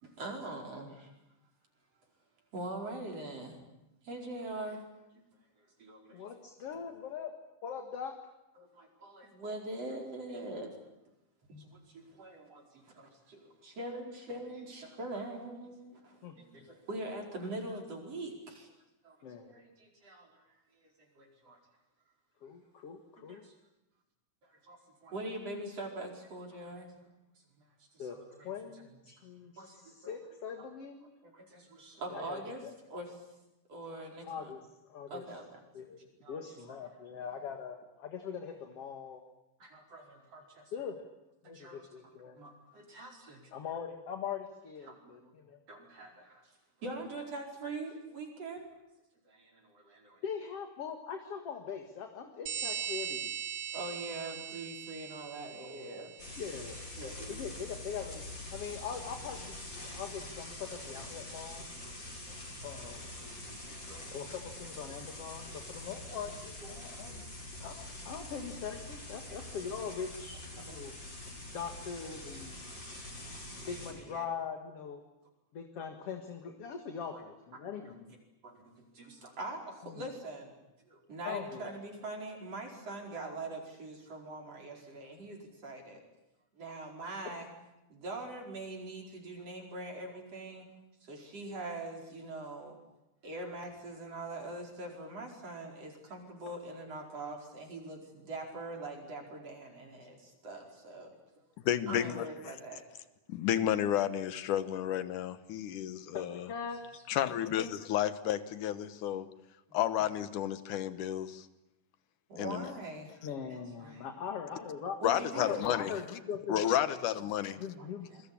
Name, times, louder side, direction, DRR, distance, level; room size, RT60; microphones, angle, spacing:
voice 1, 0.0-1.1 2.5-3.6 4.0-4.8 5.6-6.2 8.6-10.8 11.5-18.7 19.0-19.2 19.5-20.4 21.2-21.6 23.2-23.5 24.4-26.9 27.6-27.7 27.9-28.5 29.6-30.1 31.2-32.7 32.9-33.2 33.7-34.5 35.1-35.6 36.2-36.4 36.7-36.8 39.6-40.7 41.4-41.9 42.4-43.5 44.9-45.3 45.7-46.5 46.8-48.7 49.2-50.2 52.8-52.9 53.7-56.1 57.0-57.7 58.0-58.1 61.8-62.0 62.3-62.4 62.7-64.1 66.1-66.2 66.6-67.0 68.3-68.4 70.6-70.8 73.6-74.3 77.1-77.2 77.6-77.9 78.4-78.6 78.9-80.5 80.9-86.0 86.5-87.5 87.9-90.7 91.0-92.8 93.2-101.1 101.9-102.8 109.7-109.8 112.3-114.1 115.0-115.6 117.8-118.2, right 2 dB, 50° right, 1 dB, 5.9 m, -43 dB
voice 2, 6.1-7.3 7.6-8.1 16.2-16.7 19.2-19.5 22.4-23.4 28.0-28.2 28.4-31.1 32.1-32.4 34.3-35.2 35.7-36.0 36.3-39.2 40.7-41.0 41.4-42.4 43.5-45.6 50.2-53.4 56.4-56.8 57.3-58.2 58.5-59.6 59.8-61.7 62.6-63.1 64.1-67.3 67.6-70.9 71.5-72.7 73.7-75.0 75.5-78.2 79.8-80.0 81.2-81.8 106.1-106.8 113.2-115.0 115.3-116.6 117.6-118.1, left 7 dB, 55° left, 5 dB, 2.7 m, -41 dB
sound 1, 52.5-56.7, right 8 dB, 75° right, 3.1 m, -40 dB
sound 2, 56.2-73.9, left 1 dB, 35° left, 7.1 m, -45 dB
voice 3, 101.7-102.5 103.3-106.5 107.1-109.3 109.7-111.5 112.4-112.7 115.0-115.9 116.5-117.6, left 11 dB, 80° left, 13 dB, 2.8 m, -31 dB
27.5 x 22.0 x 8.7 m, 0.93 s
omnidirectional pair, 3.5 m